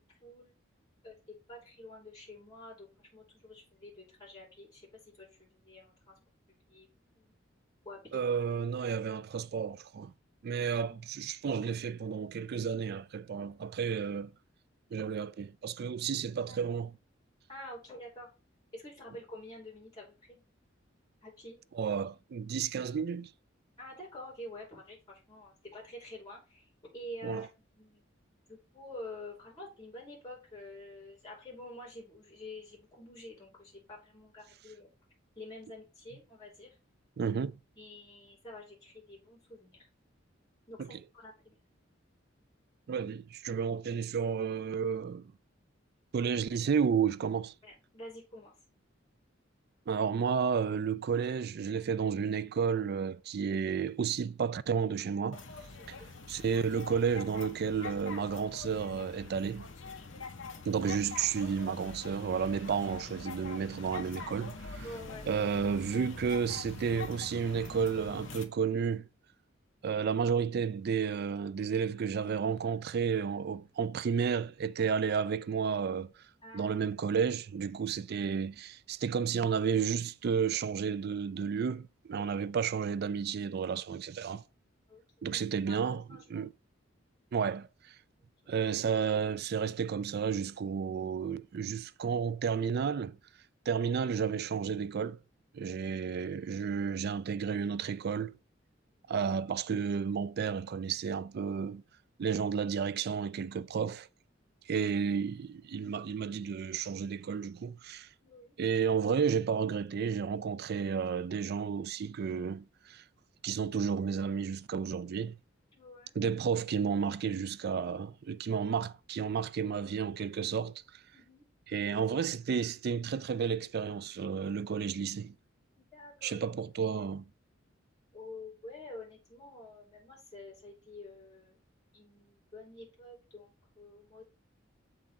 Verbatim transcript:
Cool. Euh, c'est pas très loin de chez moi, donc franchement, toujours je faisais le trajet à pied. Je sais pas si toi tu faisais en transport public ou, ou à pied. Euh, non, il y avait un transport, je crois. Mais euh, je, je pense que je l'ai fait pendant quelques années après, par- après euh, j'avais appris. Parce que aussi, c'est pas très loin. Ah, ok, d'accord. Est-ce que tu te rappelles combien de minutes à peu près à pied? Ouais, dix quinze minutes. Ah, d'accord, ok, ouais, pareil, franchement, c'était pas très très loin. Et euh, Ouais. du coup, euh, franchement, c'était une bonne époque. Euh, après, bon, moi, j'ai bou- j'ai j'ai beaucoup bougé, donc j'ai pas vraiment gardé euh, les mêmes amitiés, on va dire. Mhm. Et ça va, j'ai créé des bons souvenirs. Donc ça, Ok. c'est pour l'après. Vas-y. Si tu veux enchaîner sur euh, collège, lycée ou je commence? Ouais, vas-y, commence. Alors moi, euh, le collège, je l'ai fait dans une école euh, qui est aussi pas très loin de chez moi. C'est le collège dans lequel euh, ma grande sœur euh, est allée. Donc j'ai juste suivi ma grande sœur. Voilà, mes parents ont choisi de me mettre dans la même école. Ouais, ouais. Euh, vu que c'était aussi une école un peu connue, euh, la majorité des, euh, des élèves que j'avais rencontrés en, en primaire étaient allés avec moi euh, dans le Ah, même collège. Du coup, c'était c'était comme si on avait juste euh, changé de, de lieu, mais on n'avait pas changé d'amitié, de relation, et cetera. ok. Donc c'était C'est bien. intéressant, tu vois. Ouais. Euh, ça, c'est resté comme ça jusqu'au, jusqu'en terminale. Terminale, j'avais changé d'école. J'ai, je- j'ai intégré une autre école euh, parce que mon père connaissait un peu les gens de la direction et quelques profs. Et il m'a, il m'a dit de changer d'école du coup. Et en vrai, j'ai pas regretté. J'ai rencontré euh, des gens aussi que, qui sont toujours mes amis jusqu'à aujourd'hui. Ouais. Des profs qui m'ont marqué jusqu'à, qui m'ont mar- qui ont marqué ma vie en quelque sorte. Mhm. Et en vrai, c'était, c'était une très très belle expérience, euh, le collège-lycée. Je sais D'accord. pas pour toi. Oh, ouais, honnêtement, euh, même moi, ça, ça a été euh, une bonne époque. Donc, euh, moi,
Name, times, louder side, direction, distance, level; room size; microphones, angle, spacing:
voice 1, 0.2-0.5 1.0-6.2 6.5-6.9 7.1-7.3 7.8-8.2 10.6-10.9 16.5-16.6 17.5-18.3 18.7-20.4 21.2-21.6 23.8-27.5 27.7-28.0 28.5-34.9 35.3-36.8 37.7-39.9 40.7-41.6 47.6-48.5 55.8-55.9 60.1-60.2 64.8-65.3 76.4-76.8 82.1-82.3 84.9-85.4 85.7-86.5 88.1-88.5 93.6-93.8 99.1-99.2 104.7-104.9 108.2-108.5 115.7-116.1 121.1-121.4 125.8-126.4 128.1-131.6 131.9-134.2, left 1 dB, 20° left, 3.1 m, -48 dB
voice 2, 8.1-10.1 10.4-14.3 14.9-16.9 21.8-23.3 27.2-27.4 37.2-37.6 40.9-41.0 42.9-45.3 46.1-47.5 49.9-55.4 55.9-56.0 56.3-59.7 60.7-64.8 65.3-69.1 69.8-76.2 76.5-84.4 85.2-86.0 86.3-86.5 87.3-88.0 88.5-93.2 93.7-95.2 95.5-98.3 99.1-101.8 102.2-104.1 104.7-108.1 108.6-113.0 113.4-115.4 116.2-121.0 121.7-125.3 126.2-127.3, right 6 dB, 55° right, 0.4 m, -32 dB
sound 1, 55.3-68.4, left 4 dB, 70° left, 0.9 m, -44 dB
7.5 x 3.8 x 4.1 m
head